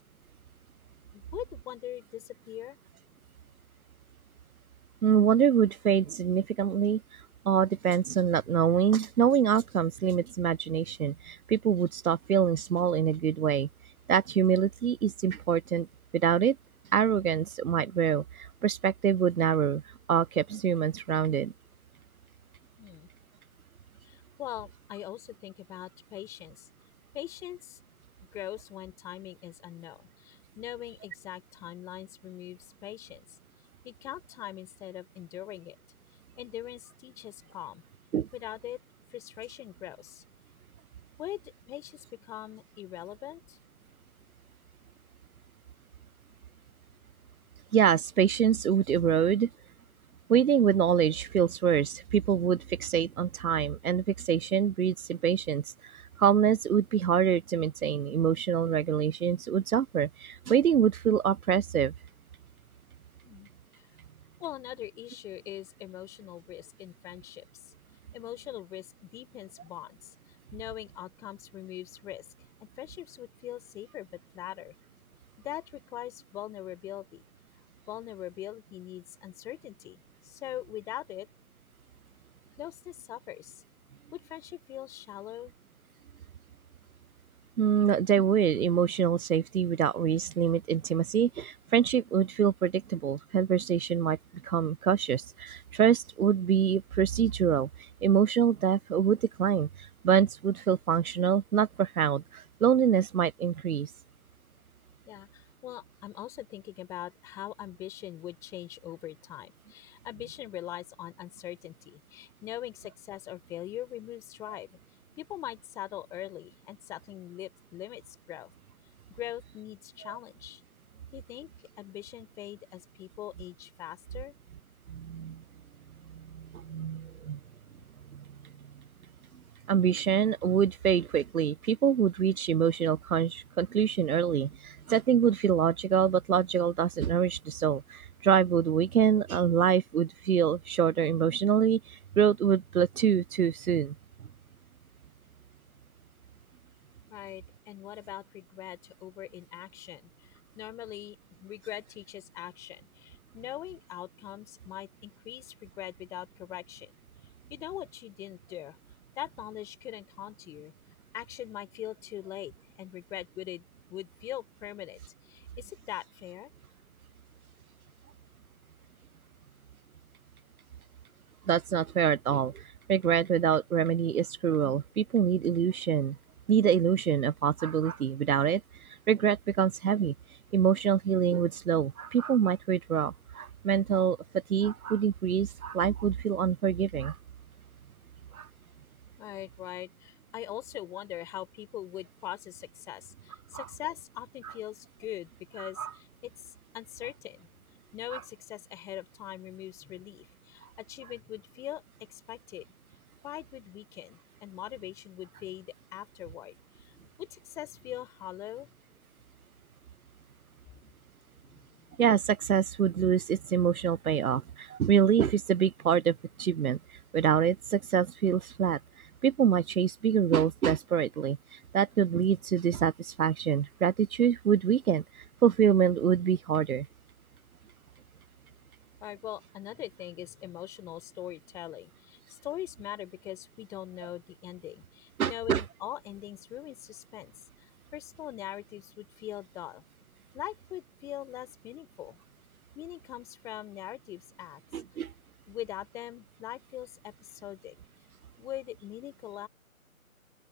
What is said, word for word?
Would wonder disappear? Mm, Wonder would fade significantly. All depends on not knowing. Knowing outcomes limits imagination. People would stop feeling small in a good way. That humility is important. Without it, arrogance might grow. Perspective would narrow. All keeps humans grounded. Hmm. Well, I also think about patience. Patience grows when timing is unknown. Knowing exact timelines removes patience. You count time instead of enduring it. Endurance teaches calm. Without it, frustration grows. Would patience become irrelevant? Yes, patience would erode. Waiting with knowledge feels worse. People would fixate on time, and fixation breeds impatience. Calmness would be harder to maintain. Emotional regulations would suffer. Waiting would feel oppressive. Hmm. Well, another issue is emotional risk in friendships. Emotional risk deepens bonds. Knowing outcomes removes risk, and friendships would feel safer but flatter. That requires vulnerability. Vulnerability needs uncertainty. So, without it, closeness suffers. Would friendship feel shallow? Hmm, they would. Emotional safety without risk limit intimacy. Friendship would feel predictable. Conversation might become cautious. Trust would be procedural. Emotional depth would decline. Bonds would feel functional, not profound. Loneliness might increase. Yeah, well, I'm also thinking about how ambition would change over time. Ambition relies on uncertainty. Knowing success or failure removes drive. People might settle early, and settling lim- limits growth. Growth needs challenge. Do you think ambition fade as people age faster? Ambition would fade quickly. People would reach emotional con- conclusion early. Setting would feel logical, but logical doesn't nourish the soul. Drive would weaken, and life would feel shorter emotionally. Growth would plateau too soon. Right. And what about regret over inaction? Normally, regret teaches action. Knowing outcomes might increase regret without correction. You know what you didn't do. That knowledge couldn't haunt you. Action might feel too late, and regret would it would feel permanent. Isn't that fair? That's not fair at all. Regret without remedy is cruel. People need illusion, need the illusion of possibility. Without it, regret becomes heavy. Emotional healing would slow. People might withdraw. Mental fatigue would increase. Life would feel unforgiving. Right, right. I also wonder how people would process success. Success often feels good because it's uncertain. Knowing success ahead of time removes relief. Achievement would feel expected. Pride would weaken, and motivation would fade afterward. Would success feel hollow? Yeah, success would lose its emotional payoff. Relief is a big part of achievement. Without it, success feels flat. People might chase bigger goals desperately. That could lead to dissatisfaction. Gratitude would weaken. Fulfillment would be harder. Right. Well, another thing is emotional storytelling. Stories matter because we don't know the ending. Knowing all endings ruins suspense. Personal narratives would feel dull. Life would feel less meaningful. Meaning comes from narratives acts. Without them, life feels episodic. Would meaning collapse?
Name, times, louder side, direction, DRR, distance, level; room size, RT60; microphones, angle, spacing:
voice 1, 1.1-2.8 22.8-23.1 24.0-26.7 27.1-27.8 28.3-33.3 33.8-35.8 36.4-37.8 38.3-38.8 39.1-40.2 41.2-43.6 63.2-63.5 64.4-67.4 68.1-70.1 70.5-72.2 72.8-74.7 75.4-77.2 77.9-81.3 82.6-83.5 84.1-85.5 105.1-114.8 115.2-118.0 118.3-118.5 119.1-120.6 121.1-121.5 121.8-124.3 147.1-156.9 157.5-158.8 159.2-160.7 161.1-163.6 163.9-165.0 165.3-166.5 189.2-196.3 196.7-197.5 197.9-201.8 202.1-202.6 203.2-208.7 229.0-237.3 237.6-239.8 240.3-242.2 242.8-244.6 245.5-247.8 248.4-249.5, left 13 dB, 5° left, 3.7 m, -42 dB
voice 2, 5.0-7.2 7.5-13.7 14.1-15.9 16.1-16.6 16.9-19.8 20.1-21.5 38.1-38.3 47.7-49.5 50.3-55.6 55.9-61.9 87.6-94.2 94.4-97.7 98.0-99.7 100.0-103.9 120.0-120.1 124.9-125.4 126.5-127.4 128.1-128.2 129.7-143.9 171.5-172.6 172.9-176.2 176.5-178.6 179.1-180.1 180.5-187.2 188.3-188.5 193.5-193.7 194.4-194.5 195.6-195.9 198.1-198.2 212.0-216.8 217.1-218.8 219.2-221.4 221.7-225.0 225.4-226.9 235.2-235.6 244.7-245.1, right 8 dB, 80° right, 0.6 m, -25 dB
open air
figure-of-eight pair, 165°, 42 cm